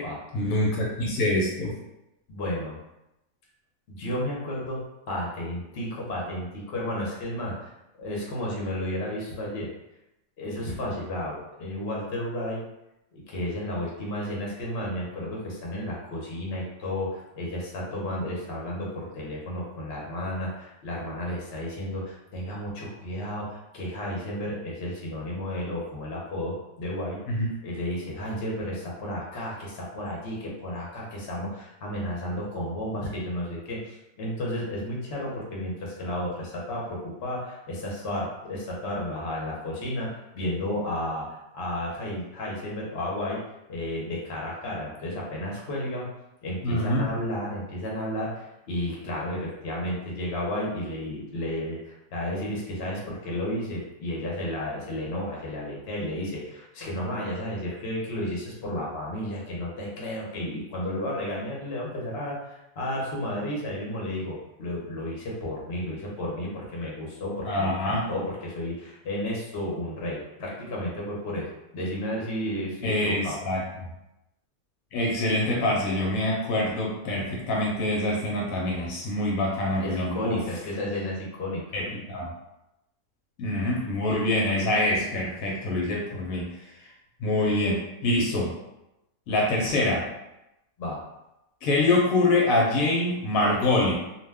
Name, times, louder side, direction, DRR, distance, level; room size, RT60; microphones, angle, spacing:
voice 1, 0.3-1.7 27.3-27.5 46.6-47.1 67.4-68.0 72.8-73.6 74.9-80.4 81.7-82.3 83.4-86.5 87.2-88.5 89.3-90.1 91.6-93.9, left 1 dB, 75° left, -2 dB, 1.0 m, -25 dB
voice 2, 2.3-2.8 3.9-4.8 5.1-9.7 10.4-12.6 13.1-41.3 41.5-43.4 43.7-46.0 46.4-73.4 79.8-81.8 90.8-91.0, left 1 dB, 50° left, -3 dB, 0.9 m, -32 dB
2.6 x 2.2 x 3.4 m, 0.91 s
omnidirectional pair, 1.5 m